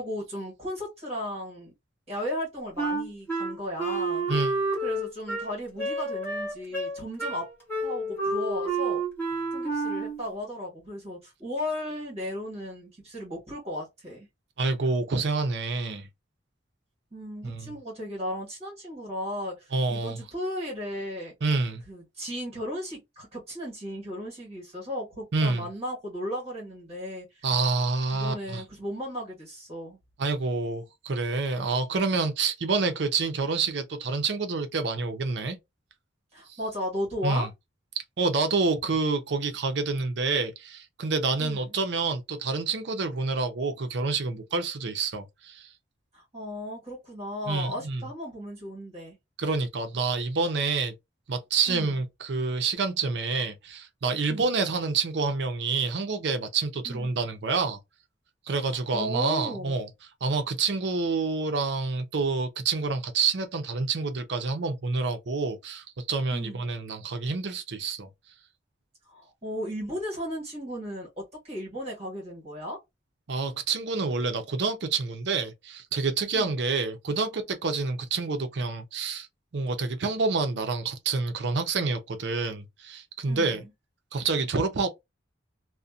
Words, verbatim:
하고 좀 콘서트랑 야외 활동을 많이 간 거야. 음. 그래서 좀 다리에 무리가 됐는지 점점 아파하고 부어와서 깁스를 했다고 하더라고. 그래서 오월 내로는 깁스를 못 풀 것 같아. 아이고, 고생하네. 음, 그 음. 친구가 되게 나랑 친한 친구라 이번 주 어, 토요일에 음, 그 지인 결혼식 겹치는 지인 결혼식이 있어서 거기다 음. 만나고 놀라 그랬는데 아, 이번에 그래서 못 만나게 됐어. 아이고, 그래. 아, 그러면 이번에 그 지인 결혼식에 또 다른 친구들 꽤 많이 오겠네. 맞아, 너도 와? 음. 어, 나도 그, 거기 가게 됐는데, 근데 나는 응. 어쩌면 또 다른 친구들 보느라고 그 결혼식은 못 갈 수도 있어. 아, 그렇구나. 음, 아쉽다. 음. 한번 보면 좋은데. 그러니까, 나 이번에 응, 마침 그 시간쯤에, 나 응, 일본에 사는 친구 한 명이 한국에 마침 또 응. 들어온다는 거야. 그래가지고 아마, 오, 어, 아마 그 친구랑 또 그 친구랑 같이 친했던 다른 친구들까지 한번 보느라고 어쩌면 응. 이번에는 난 가기 힘들 수도 있어. 어, 일본에 사는 친구는 어떻게 일본에 가게 된 거야? 아, 그 친구는 원래 나 고등학교 친구인데 되게 특이한 응, 게 고등학교 때까지는 그 친구도 그냥 뭔가 되게 평범한 나랑 같은 그런 학생이었거든. 근데 응. 갑자기 졸업하고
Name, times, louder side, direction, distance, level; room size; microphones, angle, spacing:
voice 1, 0.0-1.7 2.1-4.3 4.8-7.5 7.8-9.0 9.5-14.3 17.1-21.3 21.9-27.5 28.1-30.0 36.3-37.5 41.4-41.6 46.1-49.2 51.7-52.0 54.3-54.5 56.8-57.1 58.7-59.8 66.3-66.6 69.1-72.8 76.3-76.5 83.3-83.7, left 1 dB, 30° right, 1.4 m, -35 dB
Wind instrument woodwind instrument, 2.8-10.2, right 2 dB, 10° left, 1.0 m, -29 dB
voice 2, 14.6-16.1 17.4-17.7 19.7-20.2 21.4-21.8 25.3-25.7 27.4-28.6 30.2-35.6 36.5-36.6 37.2-37.5 38.2-45.7 47.5-48.0 49.4-50.9 51.3-57.8 58.5-59.9 60.2-68.1 73.3-79.3 79.5-83.6 84.1-84.9, right 4 dB, 60° right, 0.5 m, -28 dB
2.5 x 2.1 x 2.4 m
head